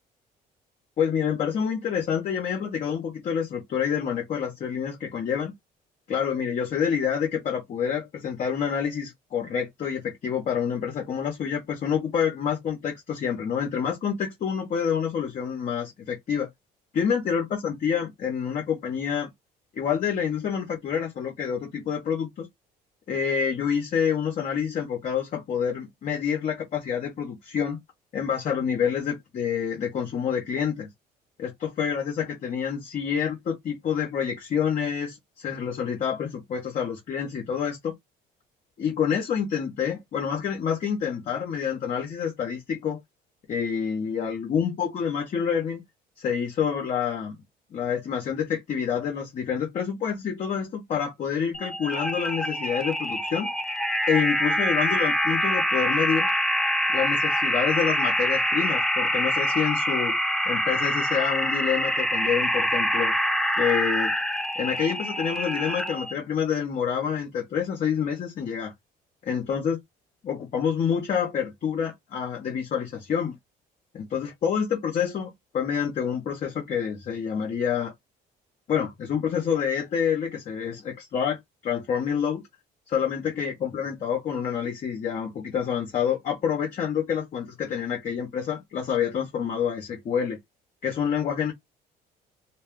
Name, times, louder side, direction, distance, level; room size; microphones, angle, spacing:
voice 1, 1.0-5.5 6.1-16.5 16.9-19.3 19.8-22.5 23.1-27.8 28.1-30.9 31.4-37.9 38.8-43.0 43.5-45.8 46.2-47.4 47.7-53.5 54.1-56.3 56.9-60.2 60.4-63.1 63.6-64.1 64.6-68.7 69.2-69.8 70.2-73.3 73.9-77.9 78.7-82.4 82.9-90.4 90.8-91.5, left 7 dB, 45° left, 0.8 m, -27 dB
sound 1, 51.5-66.1, equal, ahead, 0.4 m, -25 dB
2.3 x 2.3 x 3.5 m
cardioid pair, 110°, 17 cm